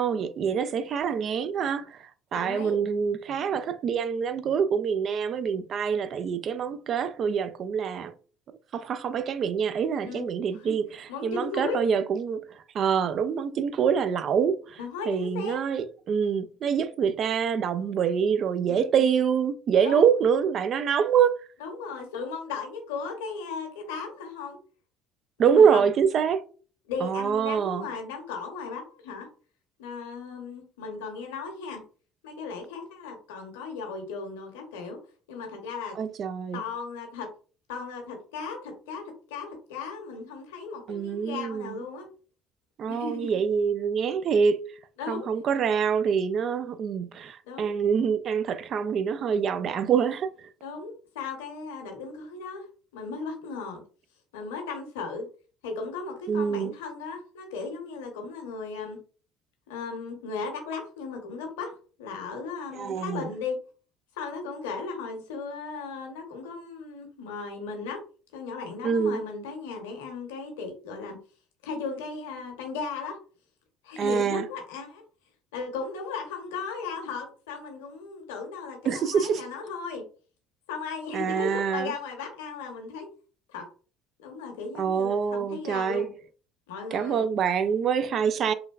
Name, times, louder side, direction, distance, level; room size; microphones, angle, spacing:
voice 1, 0.0-8.1 8.7-14.8 15.1-21.4 25.4-26.4 27.0-27.9 36.0-36.6 40.9-41.8 42.8-44.6 45.1-50.5 56.3-56.7 62.7-63.3 68.8-69.2 74.0-74.5 78.8-79.4 81.1-81.9 84.8-86.1 86.9-88.5, right 7 dB, 50° right, 0.3 m, -25 dB
voice 2, 2.3-2.8 10.0-10.3 10.7-10.8 11.1-11.8 14.8-15.6 18.7-19.1 19.8-20.1 21.6-24.6 25.4-25.9 26.9-29.3 29.8-31.8 32.2-35.0 35.3-35.9 36.5-37.3 37.7-39.0 39.3-42.1 42.9-43.4 45.0-45.3 47.5-47.7 50.6-52.7 52.9-53.8 54.3-55.3 55.6-59.0 59.7-61.7 62.0-63.6 64.2-68.0 68.3-71.2 71.6-73.2 73.8-75.0 75.5-80.1 80.7-83.1 83.5-83.6 84.2-86.1 86.7-87.2 88.1-88.2, left 4 dB, 85° left, 0.8 m, -36 dB
3.2 x 2.2 x 2.3 m
hypercardioid pair, 70°, 0 cm